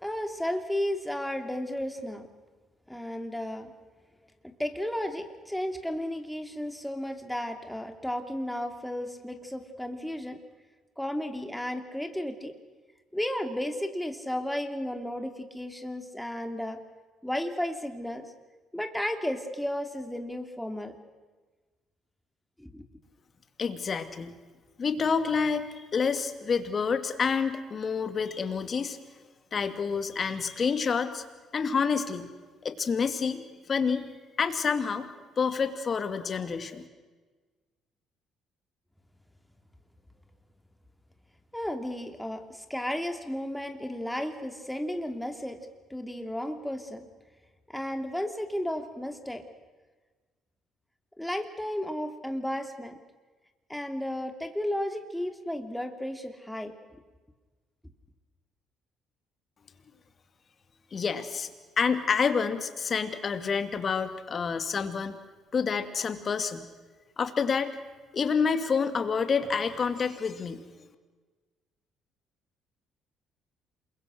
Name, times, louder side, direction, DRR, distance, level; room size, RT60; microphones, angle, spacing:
voice 1, 0.0-2.3 2.9-3.7 4.4-10.4 11.0-12.5 13.1-16.8 17.2-18.2 18.7-20.9 22.6-22.8 41.5-45.6 45.9-47.0 47.7-49.4 51.2-53.0 53.7-56.7, left 1 dB, 5° left, 6 dB, 3.0 m, -33 dB
voice 2, 23.6-24.4 24.8-29.0 29.5-31.2 31.5-32.3 32.6-33.4 33.7-34.1 34.4-35.1 35.4-36.9 60.9-61.5 61.8-65.2 65.5-66.7 67.2-67.7 68.1-70.6, left 5 dB, 45° left, 8 dB, 2.6 m, -28 dB
28.0 x 23.0 x 6.4 m, 1.3 s
supercardioid pair, 60°, 0 cm